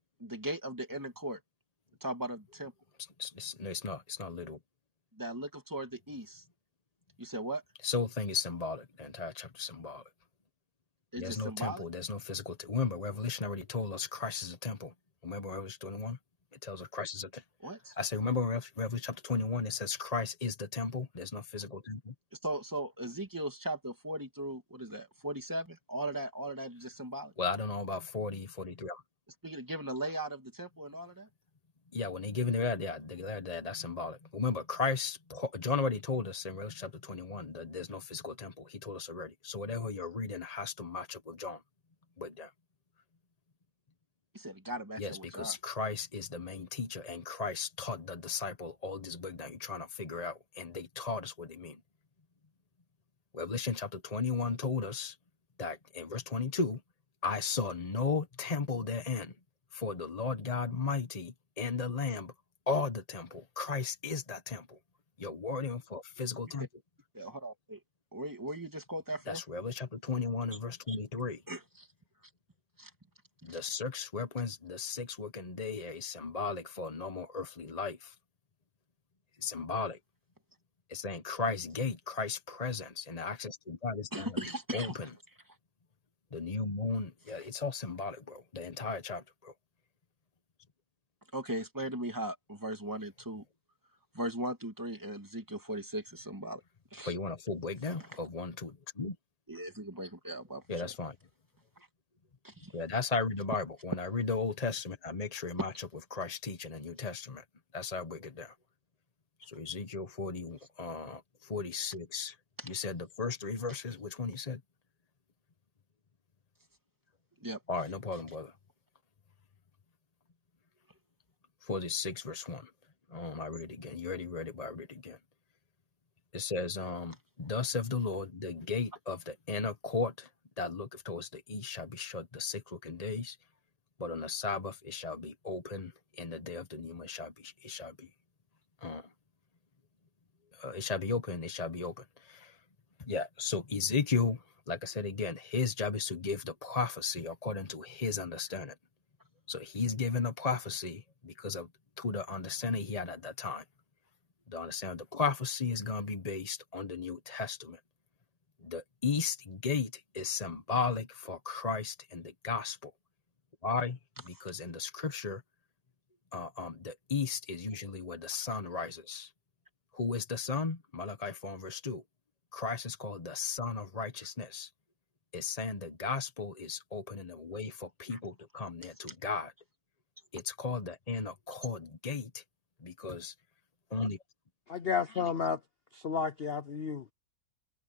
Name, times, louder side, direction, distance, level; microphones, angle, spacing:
voice 1, 0.2-1.4 2.0-2.7 5.1-6.4 7.2-7.6 11.1-11.9 17.6-17.9 22.4-27.3 29.4-31.3 44.3-45.6 66.6-66.7 67.1-67.8 68.1-69.4 70.9-71.0 71.5-71.9 72.8-72.9 73.5-73.6 84.1-85.1 91.3-93.4 94.1-96.6 96.9-97.1 98.0-98.1 99.5-100.9 102.4-102.7 112.6-112.7 113.7-113.8 117.4-117.6 178.1-178.2, right 1 dB, 10° right, 2.6 m, -38 dB
voice 2, 3.2-4.6 7.8-10.0 11.2-14.9 15.2-16.2 16.6-17.4 18.0-22.1 27.4-29.0 31.9-41.6 42.2-42.5 45.0-51.8 53.3-55.1 55.6-56.8 57.2-59.3 59.7-62.3 62.7-64.8 65.2-66.7 69.3-71.4 73.4-78.1 79.4-80.0 80.9-84.3 84.7-84.9 86.3-89.5 97.1-99.1 100.7-101.1 102.7-105.7 106.1-107.4 107.7-108.5 109.5-112.3 112.7-114.6 117.7-118.5 121.6-122.7 123.1-125.2 126.3-130.3 130.6-133.4 134.0-135.9 136.2-138.1 138.8-139.1 140.6-142.5 143.1-144.4 144.7-148.7 149.5-151.7 152.0-153.6 154.5-157.8 158.6-162.9 163.6-164.0 164.4-165.4 166.3-169.3 169.9-172.0 172.5-174.7 175.3-179.5 180.3-182.4 182.8-183.3 183.9-184.2, left 4 dB, 30° left, 0.9 m, -35 dB
voice 3, 184.7-185.6 185.9-187.1, left 6 dB, 80° left, 0.5 m, -32 dB
omnidirectional pair, 1.9 m